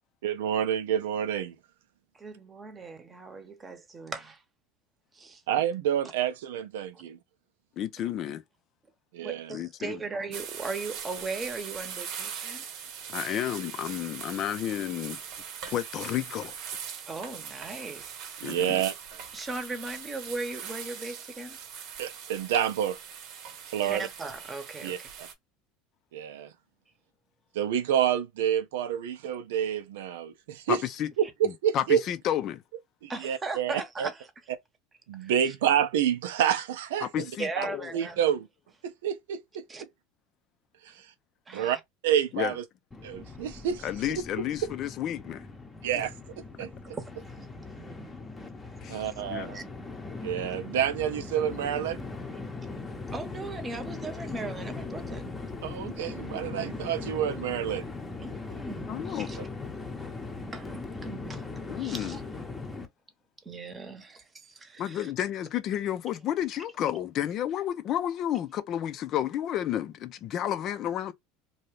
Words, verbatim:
Good morning, good morning. Good morning. How are you guys doing? I am doing excellent, thank you. Me too, man. Wait, so Me Yes. too. David, are you are you away? Are you on vacation? I am. I'm. I'm out here in Puerto Rico. Oh, nice. hmm Yeah. Sean, remind me of where you where you're based again? In Tampa, Florida. Tampa. Okay, Yeah, okay. yeah. So we call the Puerto Rico Dave now. Papicito, Papicito, man. Yeah, yeah. Big Papi. Big Yeah, Papicito. man. Papacito. Right, Yeah. Papacito. At least, at least for this week, man. Yes. Uh, Yeah. yeah. Daniel, you still in Maryland? Oh no, honey, I was never in Maryland. I'm in Brooklyn. Oh, okay. Why did I thought you were in Maryland? Oh. Mm. Yeah. My goodness, Danielle, it's good to hear your voice. Where did you go, Danielle? Where were you, where were you a couple of weeks ago? You were in the gallivanting around.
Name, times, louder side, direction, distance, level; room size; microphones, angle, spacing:
voice 1, 0.2-1.5 5.5-7.2 9.1-9.5 18.4-18.9 22.0-23.0 23.7-24.1 24.8-25.3 26.1-26.5 27.5-30.8 31.2-32.0 33.0-34.1 35.1-37.1 37.5-37.7 37.9-38.5 38.8-39.6 40.8-41.1 41.5-41.8 42.0-42.6 43.0-43.9 44.4-44.5 45.8-46.1 46.6-46.7 48.9-49.6 50.2-52.0 55.6-57.9 59.4-59.5, right 9 dB, 85° right, 0.5 m, -28 dB
voice 2, 2.2-4.4 5.2-5.4 9.2-12.6 13.2-13.4 17.1-18.2 19.3-21.6 23.8-25.1 33.1-34.1 35.2-35.3 37.4-38.2 39.7-39.8 41.5-41.8 46.9-47.0 47.3-48.1 49.5-49.6 53.1-55.3 58.2-59.4 60.5-61.4 61.8-62.2 63.4-65.1, right 3 dB, 20° right, 0.9 m, -38 dB
voice 3, 7.8-8.4 9.5-10.0 13.1-15.2 15.7-16.5 18.4-18.8 30.7-31.1 31.4-32.6 37.0-37.9 42.3-42.5 43.8-45.4 48.8-49.0 49.3-49.5 58.9-59.3 61.7-62.2 64.8-71.1, left 11 dB, 50° left, 0.5 m, -31 dB
sound 1, 10.3-25.3, right 7 dB, 60° right, 0.9 m, -41 dB
Train, 42.9-62.9, left 3 dB, 15° left, 0.8 m, -39 dB
2.7 x 2.3 x 3.2 m
supercardioid pair, 110°, 0 cm